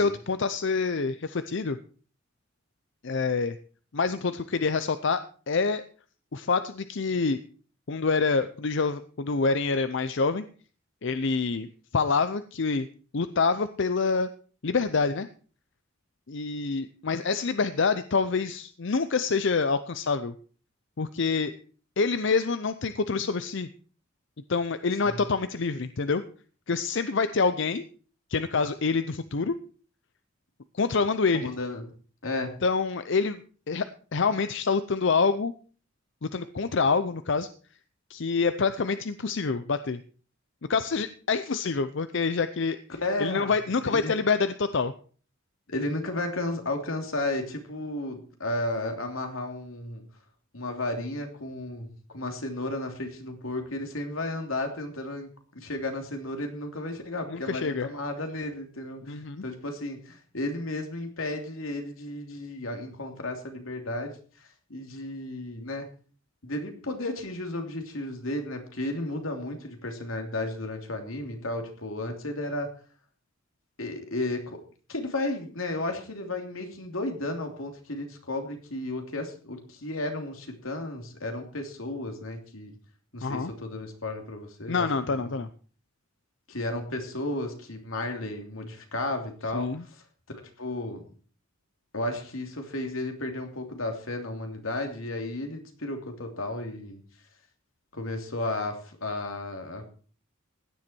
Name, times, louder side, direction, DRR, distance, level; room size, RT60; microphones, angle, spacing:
voice 1, 0.0-1.8 3.0-3.6 3.9-5.2 5.5-5.8 6.3-7.4 7.9-10.4 11.0-11.7 11.9-12.9 13.1-14.3 14.6-15.3 16.3-20.3 21.0-21.6 22.0-23.7 24.5-26.2 26.7-27.8 28.3-29.6 30.7-31.5 32.6-33.4 33.7-33.8 34.1-35.5 36.2-37.5 38.1-40.0 40.6-42.8 43.2-44.9 57.3-57.9 59.1-59.4 83.2-83.5 84.7-85.5 89.5-89.8, left 4 dB, 60° left, 11 dB, 0.6 m, -26 dB
voice 2, 31.3-31.8 32.2-32.6 43.0-43.5 43.9-44.1 45.7-50.0 50.5-65.9 66.4-72.7 73.8-74.6 74.9-82.8 83.1-85.4 86.5-90.0 90.3-91.0 91.9-97.0 97.9-99.9, left 2 dB, 90° left, 4 dB, 3.0 m, -33 dB
16.0 x 10.5 x 4.5 m, 0.41 s
head